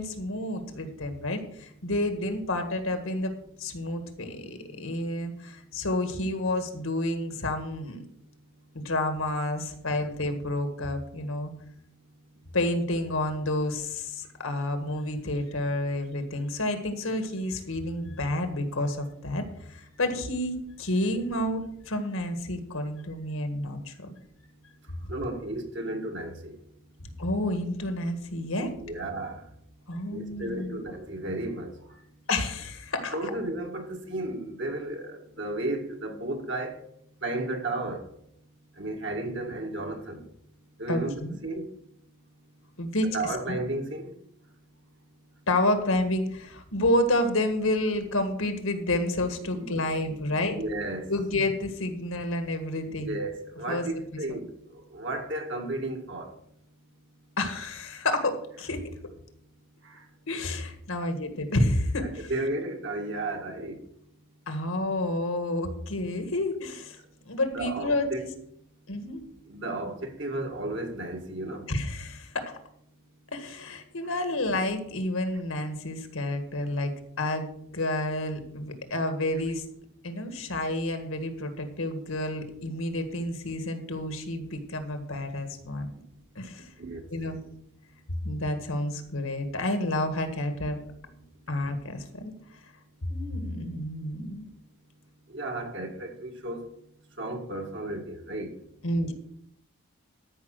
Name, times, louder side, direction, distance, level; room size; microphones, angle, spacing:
voice 1, 0.0-3.3 3.6-8.0 8.7-11.5 12.5-24.1 27.0-28.7 29.9-30.8 32.3-33.3 40.9-41.4 42.8-43.2 43.5-43.6 45.5-50.6 51.1-53.2 53.7-53.8 57.4-58.9 60.3-62.3 64.5-67.0 67.3-68.3 68.9-69.2 71.7-72.6 73.3-76.9 77.2-79.6 80.0-85.9 86.4-86.7 87.1-87.4 88.2-90.8 91.5-92.3 93.1-94.5 98.8-99.1, left 1 dB, 75° left, 1.7 m, -30 dB
voice 2, 25.1-26.6 28.6-29.4 30.1-31.8 33.1-36.8 37.2-38.1 38.8-40.2 40.8-41.7 43.1-44.1 49.5-51.1 52.8-54.5 54.9-56.3 62.0-63.8 67.5-68.3 69.5-71.7 74.1-74.2 86.8-87.0 95.3-96.6 97.2-98.5, right 2 dB, 55° right, 1.9 m, -33 dB
13.5 x 5.7 x 6.4 m
head